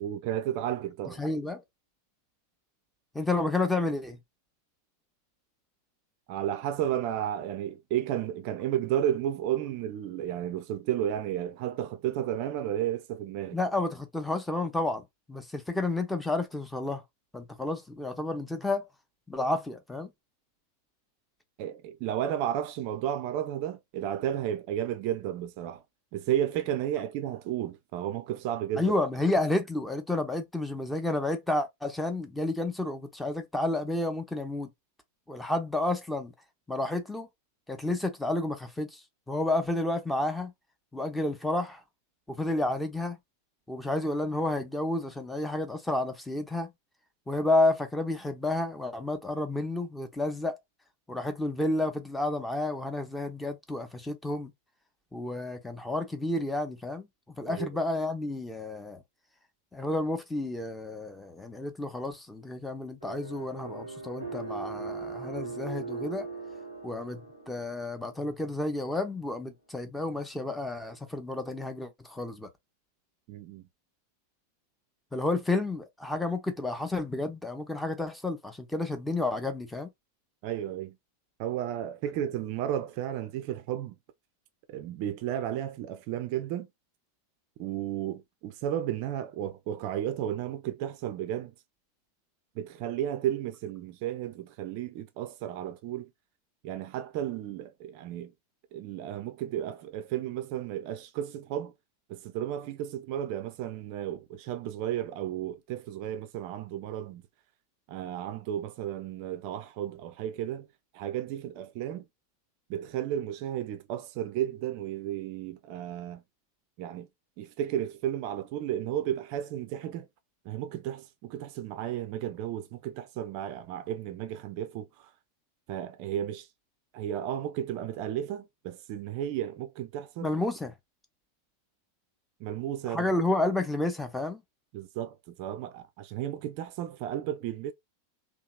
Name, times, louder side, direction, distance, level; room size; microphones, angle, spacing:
voice 1, 0.0-1.2 6.3-13.6 21.6-25.8 26.1-28.9 57.5-57.7 73.3-73.7 80.4-80.9 81.4-83.9 84.7-86.7 87.6-91.5 92.6-96.1 96.6-98.3 98.7-101.7 102.1-107.2 107.9-110.7 110.9-112.0 112.7-116.2 116.8-117.1 117.4-120.1 120.5-125.1 125.7-126.5 126.9-130.3 132.4-133.0 134.7-137.7, right 11 dB, 45° right, 0.3 m, -33 dB
voice 2, 1.2-1.6 3.1-4.2 13.5-17.0 17.3-18.9 19.3-20.1 28.8-34.7 35.3-36.3 36.7-37.3 37.7-40.5 40.9-41.8 42.3-43.2 43.7-46.7 47.3-50.6 51.1-54.5 55.1-57.1 57.4-59.0 59.7-66.3 66.8-72.5 75.1-79.9 130.2-130.7 132.9-134.4, left 2 dB, 5° left, 0.5 m, -31 dB
sound 1, 63.0-68.2, right 4 dB, 85° left, 1.1 m, -39 dB
2.8 x 2.3 x 2.2 m
figure-of-eight pair, 90°, 0 cm